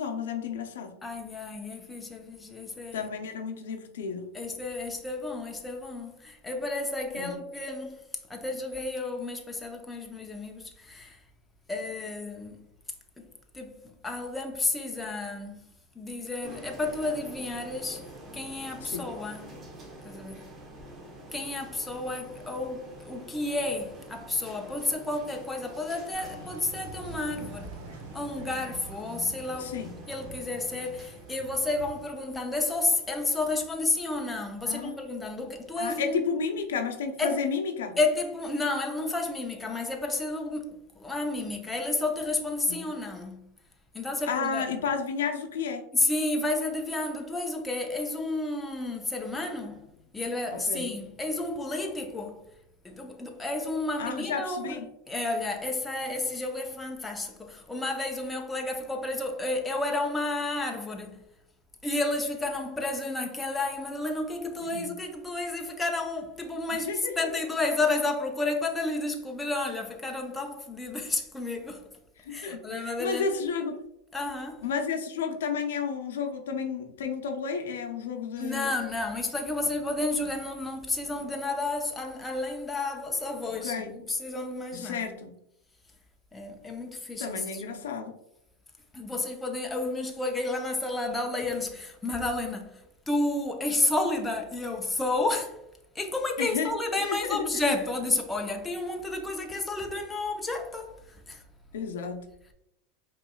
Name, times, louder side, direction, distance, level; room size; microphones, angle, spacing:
voice 1, 0.0-0.9 2.9-4.3 7.1-7.4 18.8-19.1 29.6-29.9 34.7-35.0 35.8-38.0 42.7-42.9 44.3-45.9 50.5-50.8 54.0-54.8 64.7-64.9 66.7-67.3 72.2-72.6 73.0-73.8 74.6-78.7 83.5-83.9 84.7-85.3 87.2-88.1 96.4-96.7 97.0-97.7 101.7-102.2, left 6 dB, 90° left, 0.6 m, -32 dB
voice 2, 1.0-3.1 4.3-11.2 11.7-12.7 13.2-15.7 15.9-18.1 18.3-19.5 20.0-20.5 21.3-27.8 28.1-29.8 30.1-36.2 37.2-37.4 38.0-43.5 43.9-44.7 45.9-52.5 52.8-54.8 55.1-61.3 61.8-72.0 72.3-73.3 74.1-74.6 78.4-85.0 86.3-87.8 88.9-95.7 95.9-101.4, left 2 dB, 10° left, 0.6 m, -31 dB
sound 1, 16.4-36.1, right 1 dB, 30° right, 1.1 m, -49 dB
sound 2, 26.1-32.0, right 2 dB, 75° right, 1.3 m, -45 dB
4.9 x 3.1 x 2.3 m
supercardioid pair, 120°, 0 cm